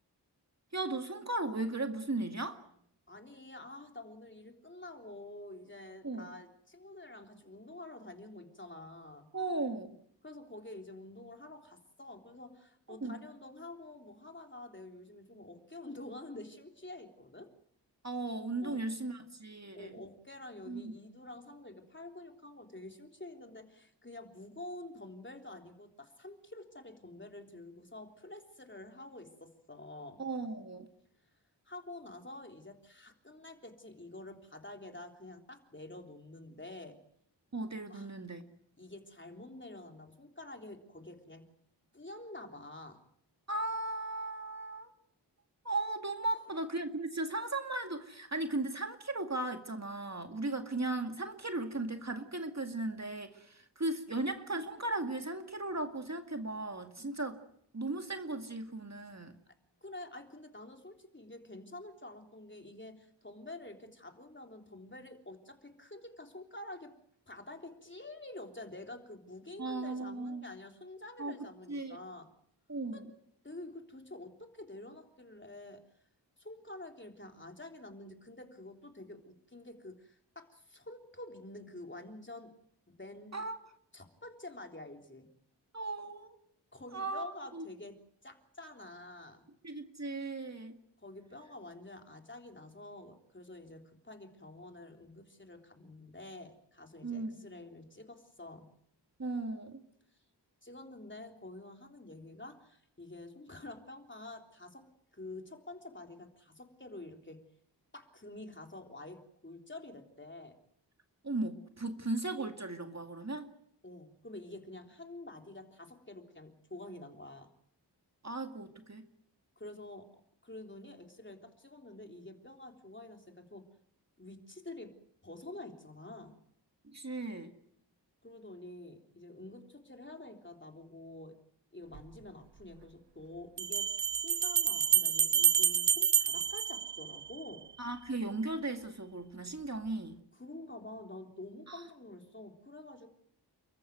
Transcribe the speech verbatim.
야, 너 손가락 왜 그래? 무슨 일이야? 아니, 아, 나 오늘 일 끝나고 이제 어, 나 친구들이랑 같이 운동하러 다니는 거 있잖아. 어, 그래서 거기에 이제 운동을 하러 갔어. 그래서 뭐 다리 어. 운동하고 뭐 하다가 내가 요즘에 조금 어깨 운동하는데 심취해 있거든? 어, 운동 어, 열심히 어, 하지. 어깨랑 여기 음. 이두랑 삼두 이렇게 팔 근육 하는 거 되게 심취해 있는데 그냥 무거운 덤벨도 아니고 딱 삼 킬로그램짜리 덤벨을 들고서 프레스를 하고 있었어. 어, 하고 나서 이제 다 끝날 때쯤 이거를 바닥에다 그냥 딱 내려놓는데 어, 내려놓는데. 이게 잘못 내려놨나 봐. 손가락이 거기에 그냥 끼었나 봐. 아, 어, 너무 아프다. 그냥, 근데 진짜 상상만 해도. 아니, 근데 삼 킬로그램가 있잖아. 우리가 그냥 삼 킬로그램 이렇게 하면 되게 가볍게 느껴지는데, 그 연약한 손가락 위에 삼 킬로그램라고 생각해봐. 진짜 너무 센 거지, 그거는. 그래, 아니 근데 나는 솔직히 이게 괜찮을 줄 알았던 게 이게 덤벨을 이렇게 잡으면은 덤벨이 어차피 크니까 손가락이 바닥에 찔 일이 없잖아. 내가 그 무게 어, 있는 데를 잡는 게 아니라 어, 손잡이를 그치. 잡으니까. 어. 내가 이걸 도대체 어떻게 내려놨길래 손가락이 이렇게 아작이 났는지. 근데 그것도 되게 웃긴 게 그 딱 손톱 있는 그 완전 맨 아, 첫 번째 마디 알지? 어, 거기 아, 뼈가 되게 작잖아. 그치, 그치. 거기 뼈가 완전 아작이 나서 그래서 이제 급하게 병원을 응급실을 갔는데 가서 이제 응, 엑스레이를 찍었어. 어, 찍었는데 거기서 하는 얘기가 이게 손가락 뼈가 다섯 그 첫 번째 마디가 다섯 개로 이렇게 딱 금이 가서 와이 골절이 됐대. 어머, 부, 분쇄골절 이런 거야, 그러면? 어, 그러면 이게 그냥 한 마디가 다섯 개로 그냥 조각이 난 거야. 아이고, 어떡해. 그래서 그러더니 엑스레이를 딱 찍었는데 이게 뼈가 조각이 났으니까 좀 위치들이 벗어나 있잖아. 그치. 그러더니 이제 응급처치를 해야 되니까 나보고 이거 만지면 아프냐. 그래서 너 이게 손가락만 아픈 게 아니라 이 온 손바닥까지 아프더라고. 아, 그게 연결돼 있어서 그렇구나, 신경이. 그런가 봐. 나 너무 깜짝 놀랐어. 그래가지고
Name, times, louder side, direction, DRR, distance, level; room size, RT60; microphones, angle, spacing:
voice 1, 0.7-2.6 6.0-6.3 9.3-9.9 13.0-13.2 18.0-20.0 20.7-20.9 30.2-30.9 37.5-38.4 43.5-44.9 45.6-57.4 57.7-59.4 69.6-70.5 71.2-71.3 71.7-72.0 72.7-73.0 83.3-83.6 85.7-86.4 86.9-87.2 87.5-87.6 89.6-90.8 97.0-97.5 99.2-99.8 111.2-113.5 118.2-119.1 126.9-127.5 137.8-140.2 141.7-141.8, right 2 dB, 40° right, 6 dB, 2.2 m, -37 dB
voice 2, 3.1-9.3 10.2-17.5 18.6-18.8 19.7-30.2 31.7-37.0 37.9-38.1 38.8-41.5 41.9-43.0 59.8-66.9 67.3-72.3 72.9-73.0 73.4-75.8 76.4-82.5 82.9-83.4 83.9-85.3 86.7-88.0 88.2-89.4 91.0-98.7 100.6-104.8 105.1-107.4 107.9-110.6 113.8-117.5 119.6-120.1 120.4-123.6 124.2-124.9 125.2-126.4 128.2-131.4 131.7-137.6 140.4-143.1, left 2 dB, 25° left, 4 dB, 3.5 m, -48 dB
sound 1, 132.0-132.1 133.6-137.5, right 8 dB, 70° right, 0.9 m, -28 dB
29.5 x 14.0 x 9.3 m, 0.71 s
wide cardioid pair, 55°, 43 cm